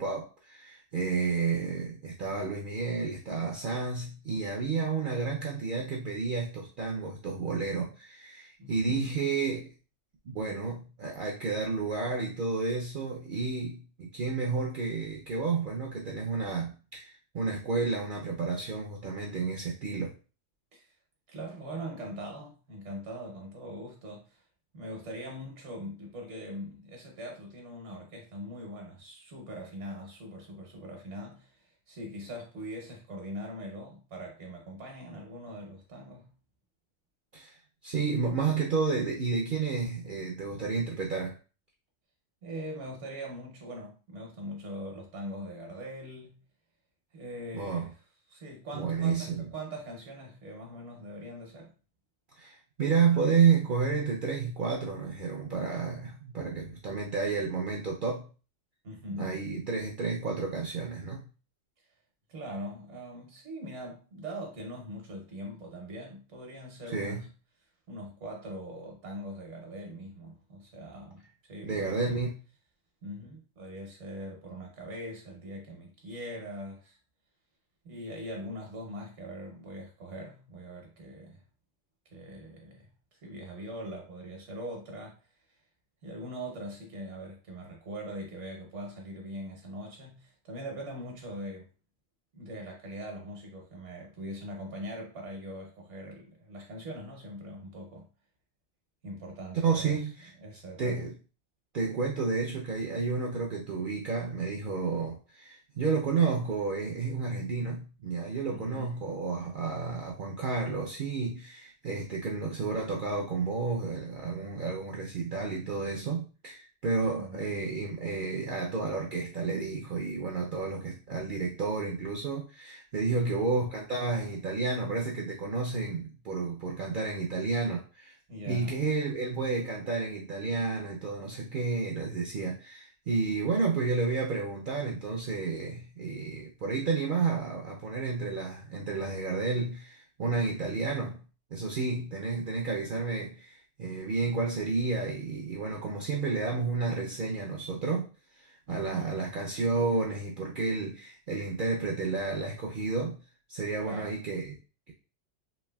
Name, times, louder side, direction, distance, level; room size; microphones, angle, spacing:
voice 1, 0.0-9.7 10.3-20.1 37.3-37.6 37.8-41.4 47.5-47.9 48.7-49.5 52.4-58.3 59.2-61.3 66.9-67.3 71.6-72.3 99.5-100.3 100.8-101.1 101.7-128.1 128.5-141.2 141.5-153.2 153.5-154.5, right 4 dB, 60° right, 0.5 m, -31 dB
voice 2, 8.6-9.1 20.7-20.9 21.3-24.4 24.7-36.3 42.4-46.4 47.1-47.9 48.3-51.7 58.8-59.4 62.3-67.3 67.9-71.2 71.5-72.1 73.0-77.0 77.8-81.4 82.1-85.2 86.0-91.7 92.3-98.1 99.0-100.0 100.4-101.0 108.5-109.0 117.0-117.5 123.1-123.5 128.3-128.9 148.7-149.2 153.8-154.1, equal, 80° right, 1.1 m, -42 dB
3.2 x 2.6 x 2.2 m
omnidirectional pair, 1.2 m